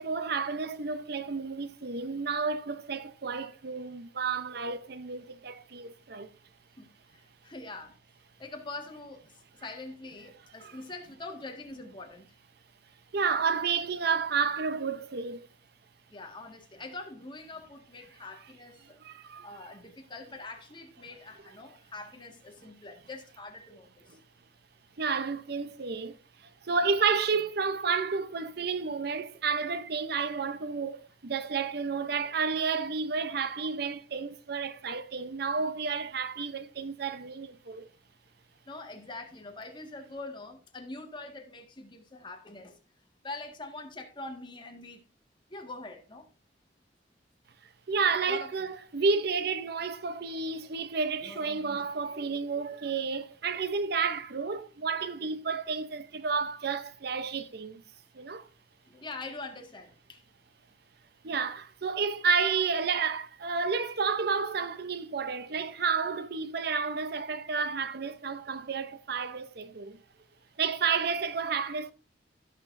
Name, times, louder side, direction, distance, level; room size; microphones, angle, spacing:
voice 1, 0.0-6.3 10.6-10.8 13.1-15.5 18.8-19.5 25.0-37.9 47.9-57.8 58.1-58.5 61.2-70.0 70.6-71.9, right 5 dB, 60° right, 0.7 m, -31 dB
voice 2, 6.8-8.0 8.4-9.3 9.6-12.3 16.1-19.0 19.4-24.1 38.7-42.8 43.2-45.0 45.5-46.3 48.3-48.7 51.2-52.1 58.9-60.2 65.5-65.6, left 2 dB, 25° left, 1.7 m, -44 dB
16.5 x 6.7 x 2.6 m
head